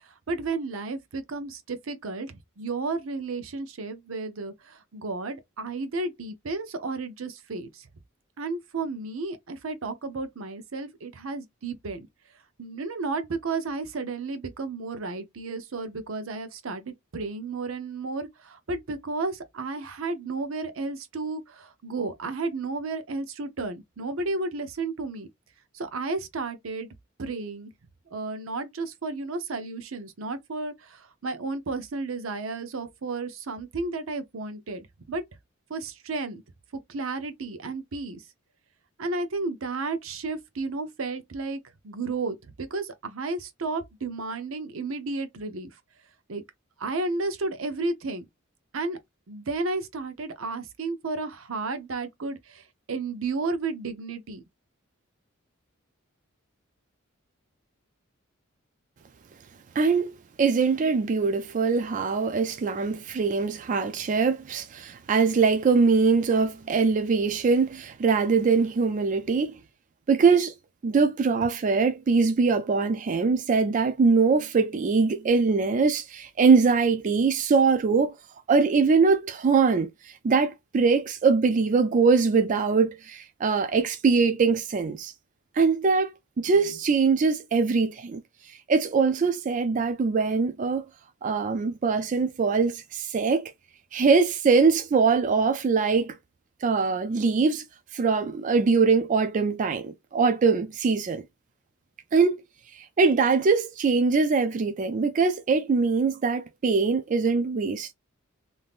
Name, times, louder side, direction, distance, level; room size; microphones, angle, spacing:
voice 1, 0.0-7.9 8.4-12.1 12.6-25.3 25.7-26.9 27.2-27.7 28.1-35.2 35.7-36.4 36.9-38.2 39.0-45.8 46.3-46.4 46.8-48.2 48.7-49.0 49.3-54.4, right 3 dB, 80° right, 0.7 m, -32 dB
voice 2, 59.8-69.5 70.1-70.5 70.8-78.1 78.5-85.1 85.6-86.1 86.4-90.8 91.2-93.5 93.9-96.2 96.6-97.6 97.9-101.2 102.1-102.4 102.7-107.9, right 4 dB, 40° right, 0.3 m, -22 dB
3.5 x 2.7 x 2.4 m
head